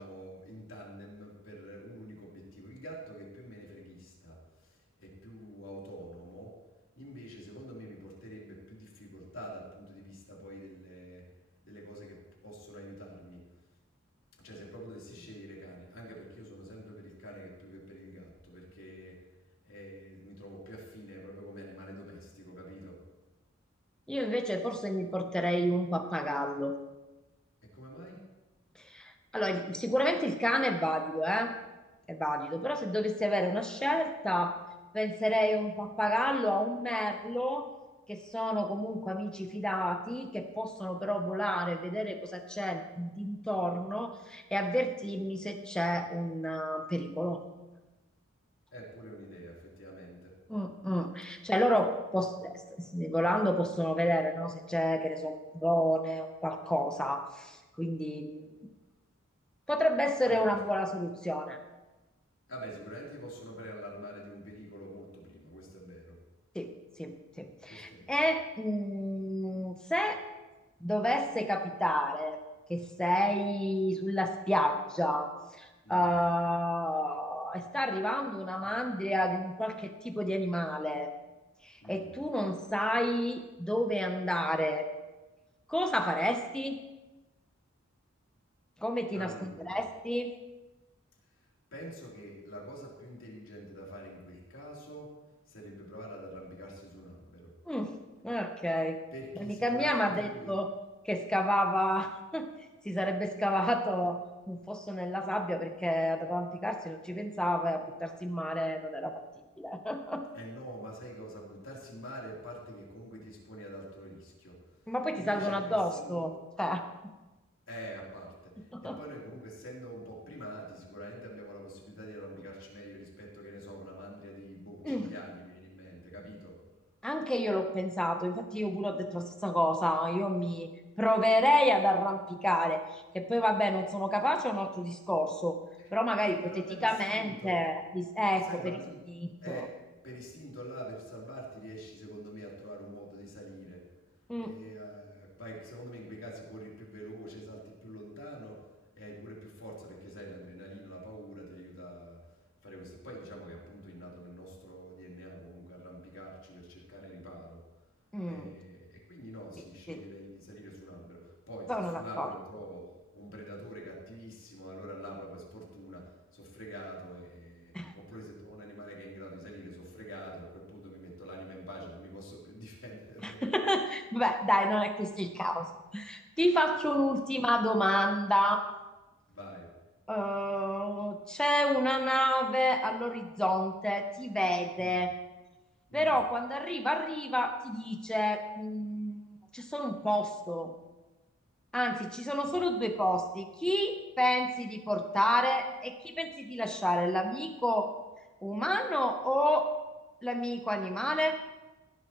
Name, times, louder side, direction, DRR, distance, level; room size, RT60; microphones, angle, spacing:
voice 1, 0.0-6.5 7.0-11.2 11.6-12.2 12.4-13.4 14.4-19.2 19.6-23.0 27.6-28.2 48.7-50.3 60.2-60.6 62.5-66.2 67.7-68.2 75.8-76.2 81.8-82.1 89.1-89.8 91.7-95.1 95.5-97.5 99.1-100.6 110.3-114.6 115.1-116.3 117.7-126.6 135.8-135.9 136.2-137.6 138.4-139.1 139.4-139.7 140.0-143.8 144.4-148.7 149.0-152.2 152.6-157.6 158.2-173.4 179.3-179.7 184.8-185.0 185.9-186.2 192.4-192.6, equal, 80° left, -3 dB, 3.5 m, -46 dB
voice 2, 24.1-26.7 28.9-31.5 32.1-34.6 34.9-37.6 38.1-47.4 50.5-58.5 59.7-61.6 66.5-66.7 67.0-70.2 70.8-72.4 72.7-75.3 75.6-81.1 81.9-84.9 85.7-86.8 88.8-90.3 97.7-97.9 98.2-99.0 99.4-100.7 101.1-102.5 102.8-109.2 109.6-110.2 114.9-116.3 116.6-116.9 118.7-119.0 124.8-125.1 127.0-130.7 131.0-135.6 135.9-138.8 139.1-139.6 144.3-144.5 158.1-158.5 159.9-160.0 161.7-162.3 167.7-167.9 173.2-178.7 180.1-185.1 185.9-190.7 191.7-197.9 198.4-199.7 200.2-201.4, equal, 5° left, 5 dB, 0.8 m, -30 dB
17.0 x 11.5 x 3.1 m, 1.1 s
head